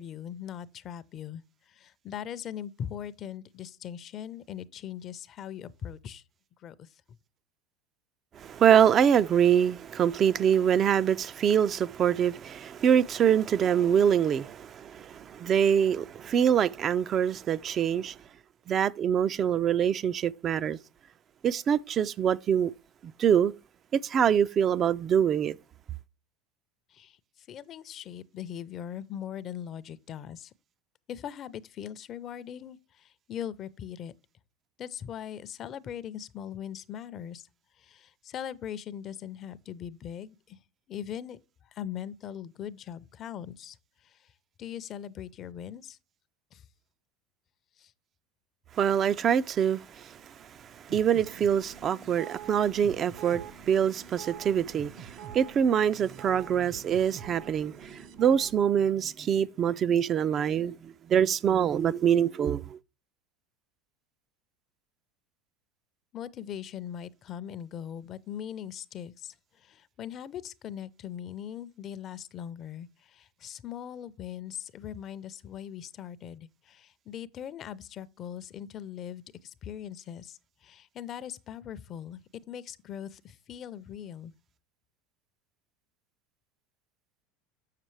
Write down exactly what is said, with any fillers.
you, not trap you. That is an important distinction and it changes how you approach growth. Well, I agree completely. When habits feel supportive, you return to them willingly. They feel like anchors that change. That emotional relationship matters. It's not just what you do, it's how you feel about doing it. Feelings shape behavior more than logic does. If a habit feels rewarding, you'll repeat it. That's why celebrating small wins matters. Celebration doesn't have to be big, even a mental good job counts. Do you celebrate your wins? Well, I try to, even it feels awkward, acknowledging effort builds positivity. It reminds that progress is happening. Those moments keep motivation alive. They're small but meaningful. Motivation might come and go, but meaning sticks. When habits connect to meaning, they last longer. Small wins remind us why we started. They turn abstract goals into lived experiences. And that is powerful. It makes growth feel real.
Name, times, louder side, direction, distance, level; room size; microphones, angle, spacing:
voice 1, 0.0-6.2 6.6-7.0 26.9-30.5 31.1-34.1 34.8-37.5 37.8-40.6 40.9-43.8 44.0-44.3 44.6-46.0 46.5-46.6 47.8-47.9 66.1-82.2 82.5-84.3, left 9 dB, 40° left, 0.5 m, -40 dB
voice 2, 8.4-18.2 18.7-20.8 21.4-22.7 23.0-23.5 23.9-25.6 48.8-62.8, right 8 dB, 35° right, 0.3 m, -25 dB
sound 1, 50.9-58.6, right 7 dB, 65° right, 0.7 m, -46 dB
7.0 x 6.6 x 3.1 m
supercardioid pair, 110°, 0 cm